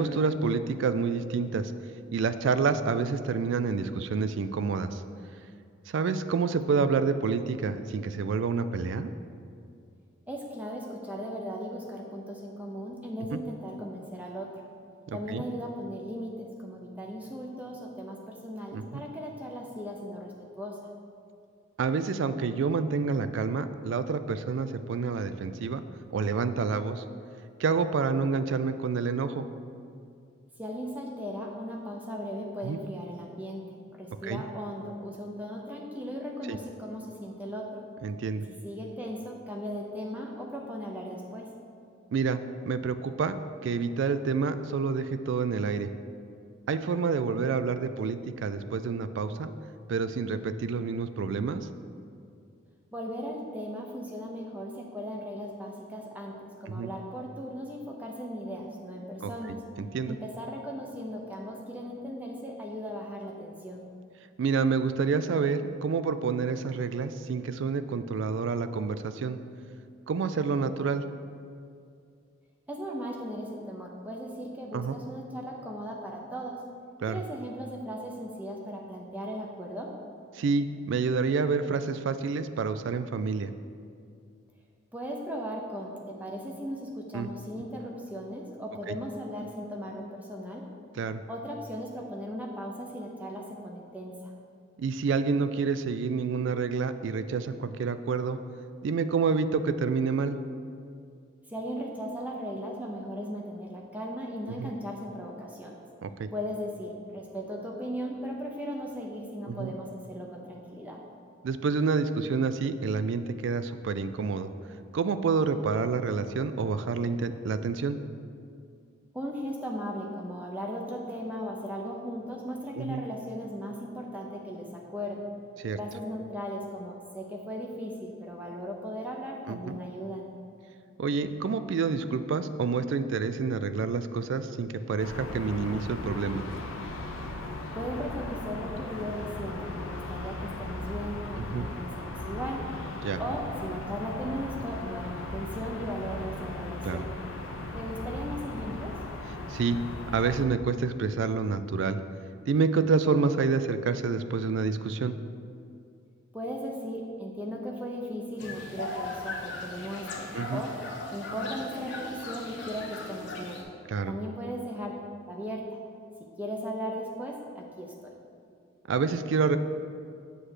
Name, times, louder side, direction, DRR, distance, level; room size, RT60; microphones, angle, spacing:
voice 1, 0.0-1.7 2.1-5.0 5.9-9.1 13.3-13.4 15.1-15.4 18.7-19.0 21.8-25.8 26.1-27.0 27.6-29.5 32.6-32.8 34.2-34.4 36.5-36.6 38.0-38.4 42.1-42.4 42.7-43.4 43.6-45.9 46.7-49.5 49.9-51.7 56.7-56.9 59.2-59.3 59.8-60.1 64.4-69.4 70.1-71.0 74.7-75.0 77.0-77.2 80.3-83.5 87.1-87.3 88.9-89.0 91.0-91.2 94.8-98.4 98.8-100.4 104.5-104.7 106.0-106.3 109.5-109.7 111.4-114.5 114.9-118.0 122.8-123.0 125.6-125.8 129.5-129.8 131.0-136.4 141.5-141.7 143.0-143.2 146.8-147.0 149.5-149.8 150.1-152.0 152.5-155.1 160.3-160.6 163.9-164.1 168.9-169.6, right 5 dB, 65° right, 11 dB, 0.3 m, -28 dB
voice 2, 10.3-14.6 15.1-20.8 30.6-33.6 33.9-37.8 38.6-41.5 52.9-59.6 60.1-63.9 72.7-76.6 77.1-80.0 84.9-90.7 91.3-94.3 101.5-105.8 106.3-111.0 119.1-125.3 125.7-130.3 137.7-142.7 143.2-147.2 147.7-149.0 156.3-160.8 161.1-163.6 164.1-164.9 165.3-165.8 166.4-168.1, equal, 10° right, -1 dB, 0.6 m, -37 dB
sound 1, 135.0-150.5, left 2 dB, 80° left, 0.6 m, -37 dB
sound 2, 158.4-163.6, left 2 dB, 60° left, 0.9 m, -38 dB
7.7 x 3.3 x 6.3 m, 2.3 s
head